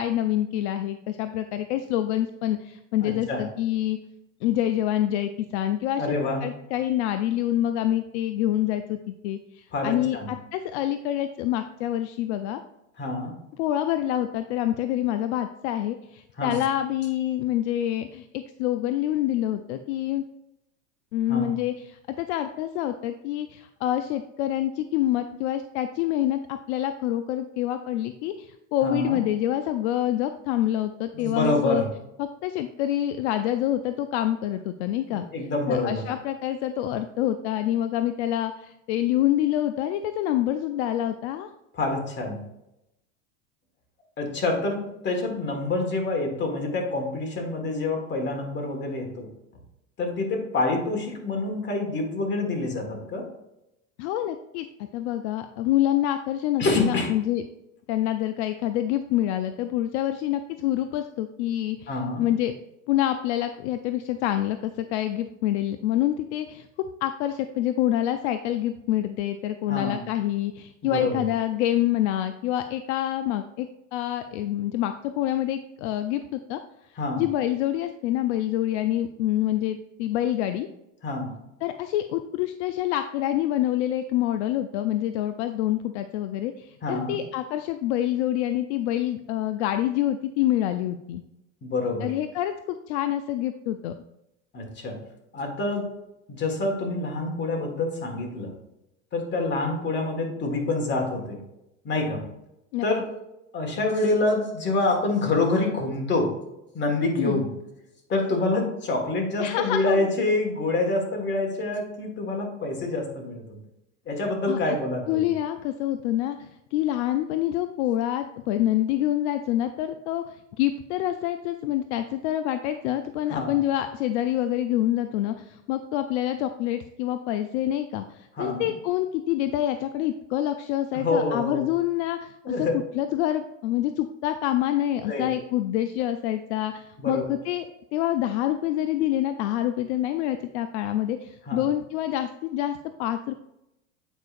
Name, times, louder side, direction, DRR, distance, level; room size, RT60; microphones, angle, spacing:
voice 1, 0.0-4.0 4.4-12.6 13.6-20.2 21.1-31.8 32.2-35.3 35.7-41.5 54.0-54.7 54.9-57.4 57.9-62.5 62.9-76.6 76.9-80.7 81.6-91.2 92.0-93.9 102.7-102.9 107.2-107.4 109.4-110.1 114.5-114.6 115.1-137.6 137.9-143.3, left 12 dB, 65° left, 9 dB, 0.5 m, -27 dB
voice 2, 3.0-3.4 6.0-6.4 9.7-10.3 13.0-13.3 16.4-16.6 21.3-21.5 28.8-29.2 31.1-31.9 35.3-36.0 41.7-42.4 44.2-49.3 50.0-53.3 56.6-57.1 61.9-62.2 69.7-70.0 70.8-71.3 77.0-77.2 81.0-81.4 86.8-87.2 91.6-92.1 94.5-95.0 95.3-95.9 96.3-98.5 99.1-101.4 101.8-102.3 102.8-103.1 103.5-106.4 106.7-107.5 108.1-113.4 114.0-115.2 123.3-123.5 128.4-128.7 130.9-131.7 132.4-132.7 135.1-135.3 137.0-137.3 141.5-141.6, left 2 dB, 30° left, 2 dB, 1.6 m, -27 dB
8.1 x 4.8 x 2.5 m, 0.86 s
supercardioid pair, 125°, 38 cm